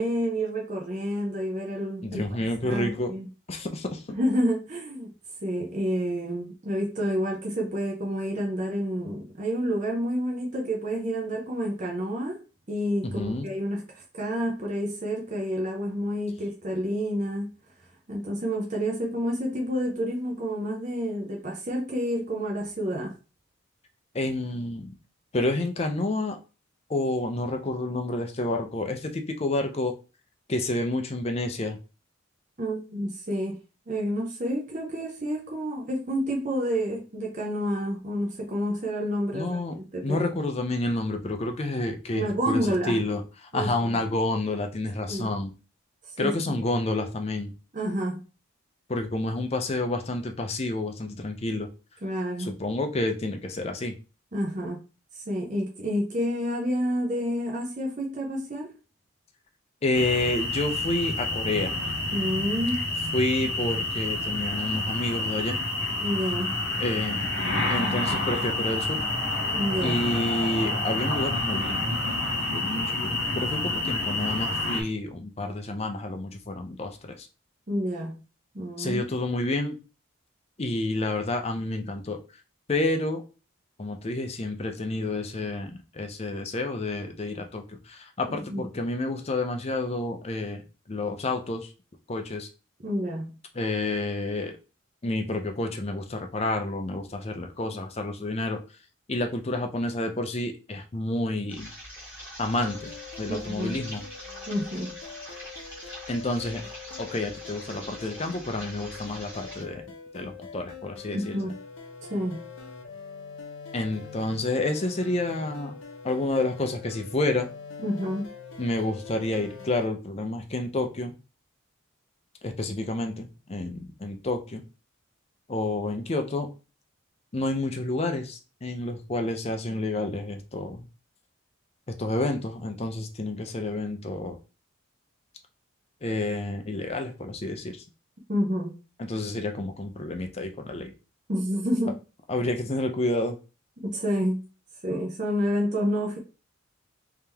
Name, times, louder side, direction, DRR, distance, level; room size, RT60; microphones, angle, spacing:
voice 1, 0.0-2.2 2.6-3.3 4.1-5.1 5.4-12.4 12.7-17.5 18.1-23.1 32.6-33.6 33.9-39.6 39.9-40.3 42.1-43.0 43.5-44.0 45.1-45.3 46.2-46.6 47.7-48.2 52.0-52.5 54.3-54.8 55.1-58.7 62.1-62.8 66.0-66.5 69.5-70.0 77.7-78.2 78.5-79.0 88.5-88.6 92.8-93.4 103.3-103.7 104.5-104.9 111.1-111.5 112.1-112.5 117.8-118.3 138.3-138.7 141.3-141.9 143.8-144.5 144.8-146.2, equal, 35° right, -1 dB, 0.7 m, -29 dB
voice 2, 2.0-3.1 3.5-4.2 13.0-13.5 24.1-25.0 25.3-26.4 26.9-29.9 30.5-31.8 39.3-39.8 40.0-45.5 46.2-47.5 48.9-51.7 52.4-53.9 59.8-61.7 63.1-65.6 66.8-67.4 67.7-69.0 69.8-72.0 72.5-77.3 78.8-79.8 80.6-82.2 82.7-83.2 83.8-91.7 92.1-92.5 93.5-94.6 95.0-98.6 99.1-101.7 102.4-102.9 103.2-104.0 106.1-106.6 107.0-109.8 110.1-111.4 113.7-115.8 116.0-117.5 118.6-121.1 122.4-124.6 125.5-126.5 127.3-130.9 131.9-134.4 136.0-137.8 139.0-140.9 142.3-143.4, left 2 dB, 30° left, 5 dB, 0.5 m, -29 dB
sound 1, 59.9-74.8, left 2 dB, 50° left, 1.2 m, -28 dB
sound 2, 101.5-109.6, equal, 10° right, 1.9 m, -43 dB
sound 3, 102.6-119.9, left 6 dB, 70° left, 0.8 m, -44 dB
3.5 x 2.9 x 3.4 m, 0.33 s
head